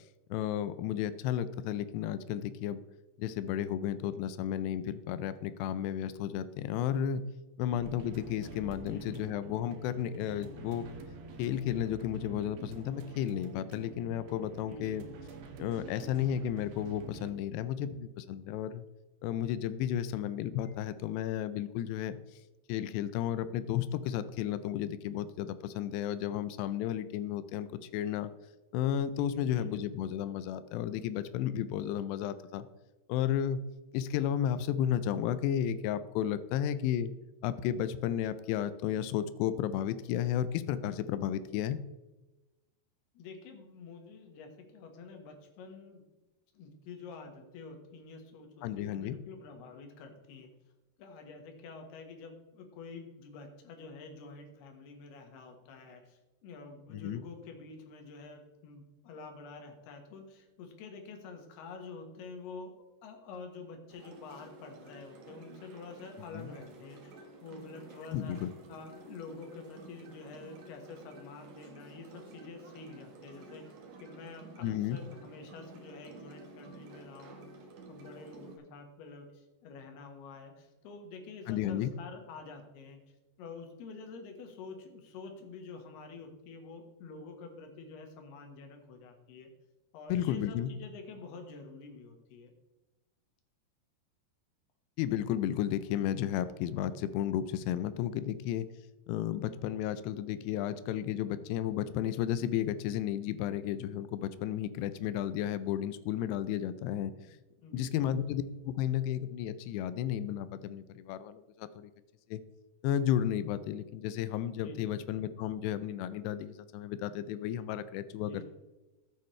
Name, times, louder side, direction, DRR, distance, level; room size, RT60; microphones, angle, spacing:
voice 1, 0.3-2.8 3.2-7.2 7.6-10.9 11.4-15.0 15.6-18.9 19.2-22.2 22.7-27.7 27.9-28.3 28.7-32.7 33.1-33.6 33.9-37.1 37.4-41.8 48.6-49.2 56.9-57.2 66.3-66.5 68.1-68.5 74.6-75.0 81.5-81.9 90.1-90.7 95.0-98.7 99.1-107.1 107.7-111.9 112.3-112.4 112.8-118.4, left 10 dB, 90° left, 13 dB, 2.8 m, -33 dB
action game music by kk, 7.7-17.3, right 4 dB, 75° right, 3.2 m, -47 dB
voice 2, 8.9-9.2 14.7-15.0 29.4-29.8 43.1-46.0 46.5-50.5 51.0-62.7 63.0-67.1 67.4-68.4 68.7-73.6 74.0-77.5 77.8-83.0 83.4-89.5 89.9-92.5 107.6-108.0 114.6-115.0 118.2-118.4, left 4 dB, 75° left, 4 dB, 3.4 m, -48 dB
sound 1, 63.9-78.6, right 2 dB, 60° right, 2.2 m, -52 dB
14.5 x 8.6 x 3.2 m, 1.1 s
omnidirectional pair, 4.8 m